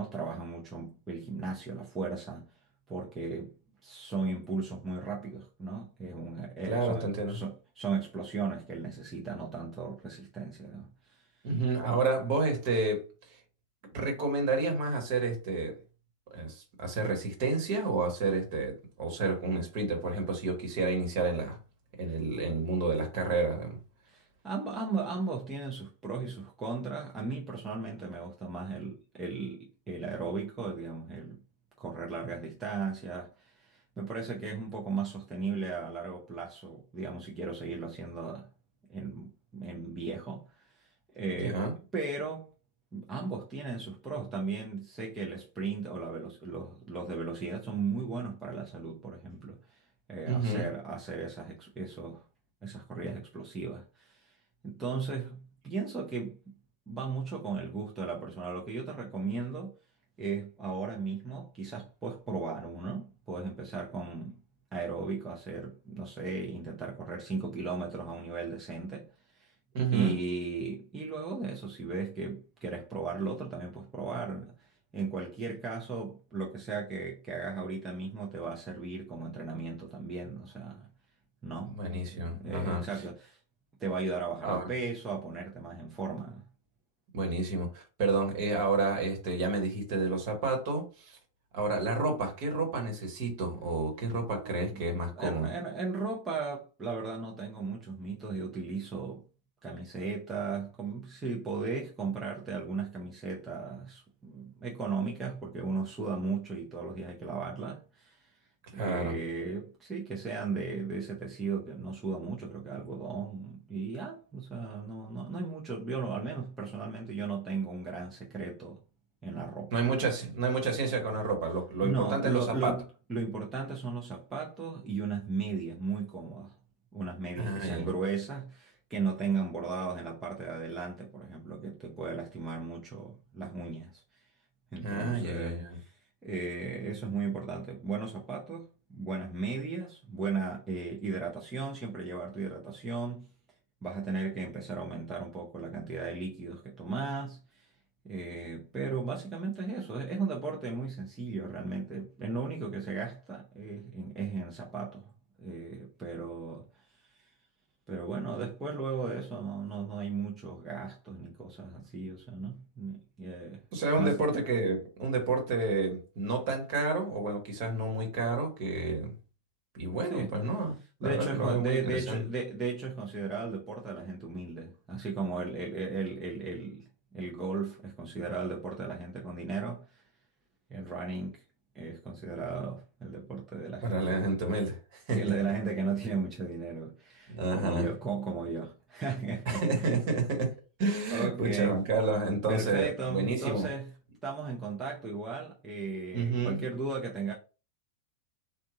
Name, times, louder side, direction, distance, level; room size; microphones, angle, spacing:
voice 1, 0.0-2.5 2.9-3.5 3.8-11.2 22.1-22.2 24.1-31.4 31.8-38.5 38.9-40.4 40.8-41.6 41.9-42.5 42.9-49.8 50.1-52.2 52.6-54.3 54.6-56.5 56.9-59.7 60.2-64.4 64.7-69.1 69.4-69.5 69.9-80.9 81.4-83.4 83.8-86.4 94.3-94.8 95.2-99.2 99.6-108.2 108.7-118.8 119.2-119.8 121.8-122.8 123.1-126.5 126.9-134.0 134.7-136.0 136.2-143.3 143.8-147.7 148.0-155.1 155.4-156.6 156.9-157.0 157.9-163.6 164.0-164.2 170.1-170.3 171.0-180.0 180.7-181.4 181.7-184.1 185.1-189.9 191.1-191.8 192.5-193.9 194.2-197.3, right 4 dB, 20° right, 0.8 m, -36 dB
voice 2, 6.6-7.4 11.4-13.0 13.9-15.8 16.3-21.6 22.0-23.8 41.3-41.7 50.2-50.7 69.7-70.2 81.7-82.8 84.4-84.7 87.1-91.1 91.5-95.5 108.7-109.1 119.7-122.7 127.4-127.9 134.8-135.6 163.7-169.1 169.7-172.2 183.8-185.4 187.3-187.9 189.5-190.5 190.8-193.7 196.1-196.6, right 3 dB, 50° right, 1.4 m, -30 dB
3.7 x 2.5 x 3.6 m
figure-of-eight pair, 90°, 0 cm